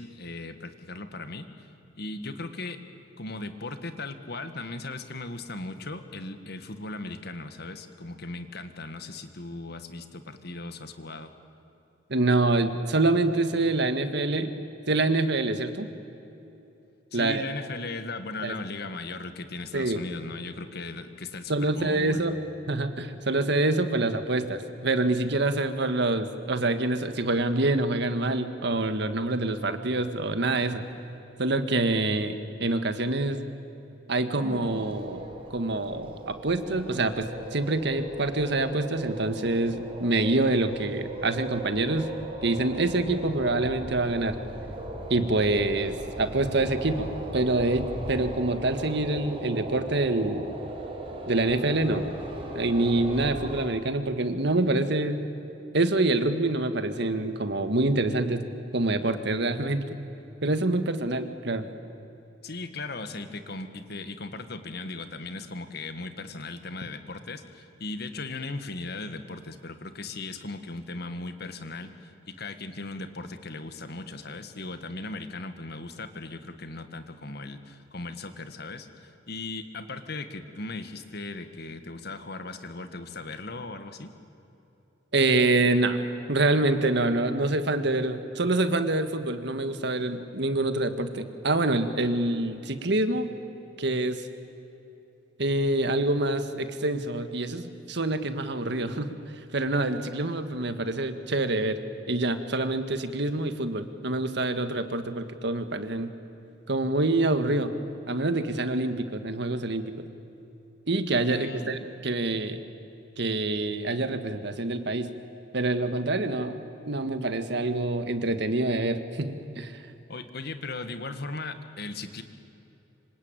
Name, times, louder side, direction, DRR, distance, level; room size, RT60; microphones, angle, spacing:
voice 1, 0.0-1.7 1.9-2.8 3.2-11.3 17.1-22.2 62.4-72.1 72.4-84.1 111.3-111.7 120.1-122.2, left 3 dB, 60° left, 9 dB, 1.7 m, -38 dB
voice 2, 12.1-14.5 14.9-15.9 17.1-17.4 18.4-18.5 19.7-20.0 21.5-22.3 22.7-30.9 31.4-32.3 32.6-33.4 34.1-42.1 42.4-44.4 45.1-50.4 51.3-52.0 52.5-55.2 55.7-58.4 58.7-59.8 60.4-61.6 85.1-86.0 86.3-93.3 93.8-94.3 95.4-99.1 99.5-101.8 102.1-106.1 106.7-107.7 108.1-110.0 110.9-112.6 113.2-115.1 115.5-116.6 116.8-119.8, right 2 dB, 65° right, 9 dB, 1.7 m, -26 dB
sound 1, 34.4-53.7, right 1 dB, 30° right, 4.3 m, -38 dB
26.0 x 25.5 x 9.0 m, 2.9 s
head